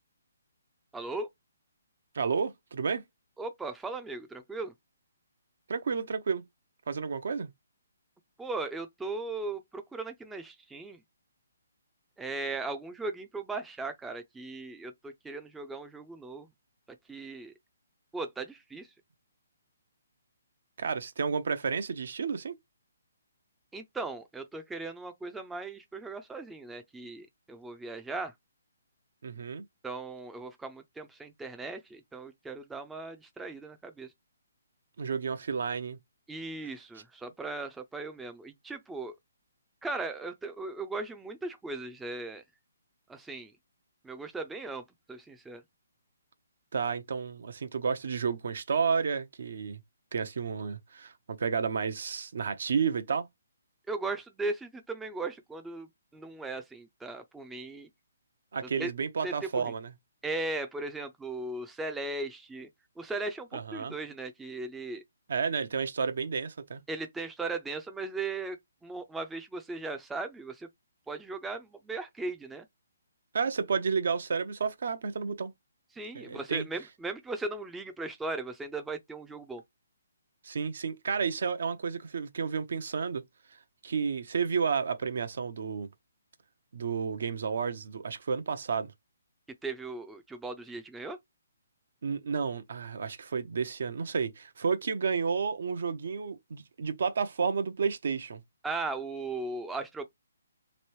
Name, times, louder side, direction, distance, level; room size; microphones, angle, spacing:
voice 1, 0.9-1.3 3.4-4.7 8.4-11.0 12.2-16.5 17.1-17.5 18.1-18.9 23.7-28.3 29.8-34.1 36.3-39.1 39.8-42.4 43.1-43.5 44.0-45.6 53.9-55.9 56.1-57.9 58.8-58.9 59.2-59.6 60.2-62.7 63.0-65.0 66.9-68.6 68.8-70.7 71.1-72.6 75.9-79.6 89.6-91.2 98.6-100.0, right 3 dB, 5° right, 0.4 m, -37 dB
voice 2, 2.1-3.0 5.7-6.4 6.9-7.5 20.8-22.6 29.2-29.6 35.0-36.0 46.7-49.8 50.1-53.3 58.5-59.9 63.5-63.9 65.3-66.8 73.3-75.5 76.1-76.7 80.4-83.2 83.5-85.9 86.7-88.9 92.0-98.4, right 5 dB, 65° right, 0.6 m, -31 dB
3.1 x 2.6 x 2.9 m
hypercardioid pair, 155°, 0 cm